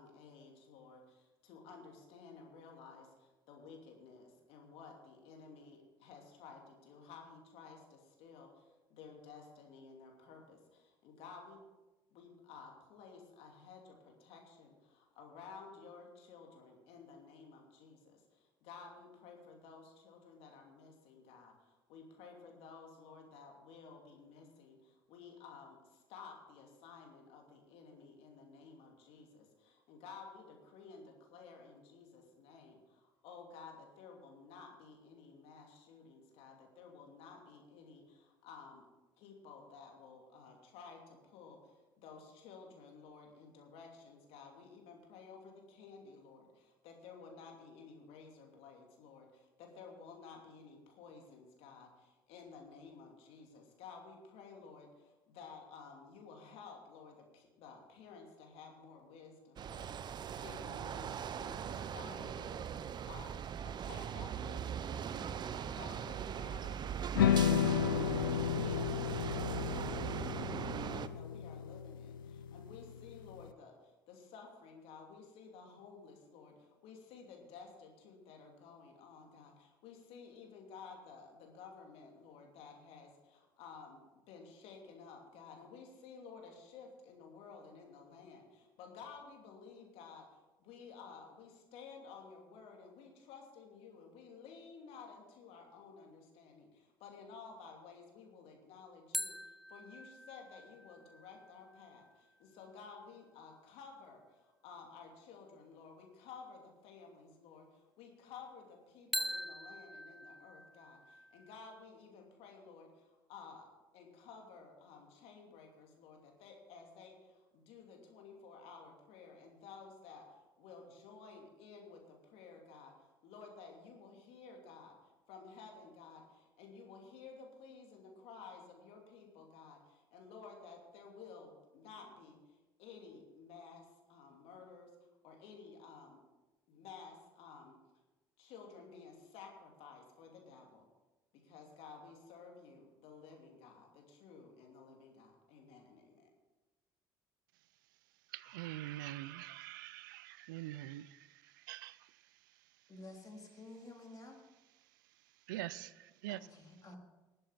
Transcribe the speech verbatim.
age, Lord, to understand and realize the wickedness and what the enemy has tried to do, how he tries to steal their destiny and their purpose. And God, we, we uh, place a hedge of protection around your children in the name of Jesus. God, we pray for those children that are missing, God. We pray for those, Lord, that will be missing. We um, stop the assignment of the enemy in the name of Jesus. And God, we decree and declare in Jesus' name, oh God, that there will not be any mass shootings, God, that there will not be any um, people that will uh, try to pull those children, Lord, in directions, God. We even pray over the candy, Lord, that there will not be any razor blades, Lord, that there will not be any poisons, God, in the name of Jesus. God, we pray, Lord, that um, you will help, Lord, the, the parents to have more wisdom. The suffering, God. We see the homeless, Lord. We see the destitute that are going on, God. We see even, God, the, the government, Lord, that has um, been shaken up, God. And we see, Lord, a shift in the world and in the land. But, God, we believe, God, we, uh, we stand on your word and we trust in you and we lean not into our own understanding, but in all thy ways we will acknowledge you. For you said that you will direct our path. And so, God, we uh, cover uh, our children, Lord. We cover the families, Lord. We cover the people in the land and in the earth, God. And, God, we even pray, Lord, uh, and cover um, chain breakers, Lord, that they, as they do the twenty-four hour prayer and those that will join in with the prayer, God, Lord, that you will hear, God, from heaven, God, and you will hear the pleas and the cries of your people, God, and Lord, that there will not be any mass um, murders or any um, mass um, children being sacrificed for the devil, because, God, we serve you, the living God, the true and the living God. Amen and amen. Amen. Amen. Blessings, can you hear me now? Yes, yes. Okay. Um,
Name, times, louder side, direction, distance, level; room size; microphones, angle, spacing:
voice 1, 0.0-11.6 12.1-38.9 39.2-113.7 113.9-134.9 135.2-136.2 136.7-137.8 138.4-140.8 141.4-146.3, left 5 dB, 65° left, 2.8 m, -54 dB
sound 1, 59.6-71.1, right 8 dB, 45° right, 0.6 m, -40 dB
sound 2, 67.1-73.4, left 9 dB, 85° left, 0.4 m, -33 dB
sound 3, 99.1-102.7 109.1-111.9, equal, ahead, 0.5 m, -44 dB
voice 2, 148.3-152.0 155.5-156.4, right 15 dB, 80° right, 0.4 m, -44 dB
voice 3, 152.9-154.4 156.3-157.0, left 2 dB, 35° left, 2.9 m, -52 dB
12.0 x 7.8 x 7.2 m
hypercardioid pair, 60°, 11 cm